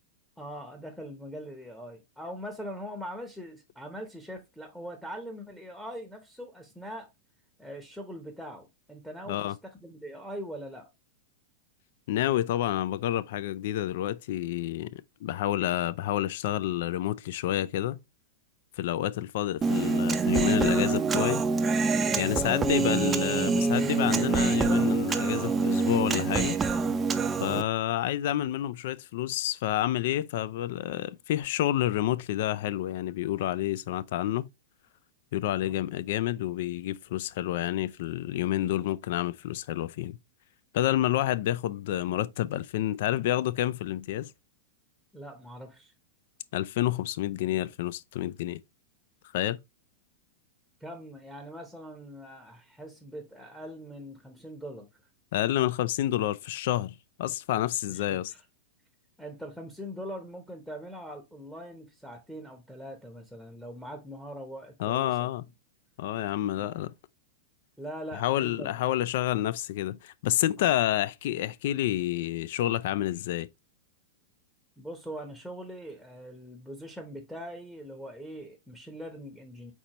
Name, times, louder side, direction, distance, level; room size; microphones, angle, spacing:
voice 1, 0.4-7.1 7.6-10.9 35.5-35.7 45.1-45.9 50.8-54.9 57.9-58.4 59.2-65.3 66.5-66.8 67.8-68.7 70.6-70.8 74.8-79.7, equal, 5° left, 0.8 m, -42 dB
voice 2, 12.1-18.0 18.8-21.4 22.2-26.6 27.4-34.5 35.3-40.2 40.7-44.3 46.5-48.6 49.3-49.6 55.3-58.3 64.8-65.4 66.0-66.9 68.2-73.5, left 13 dB, 65° left, 0.3 m, -29 dB
Human voice, 19.6-27.6, right 4 dB, 20° right, 0.5 m, -26 dB
4.4 x 4.2 x 2.9 m
hypercardioid pair, 115°, 0 cm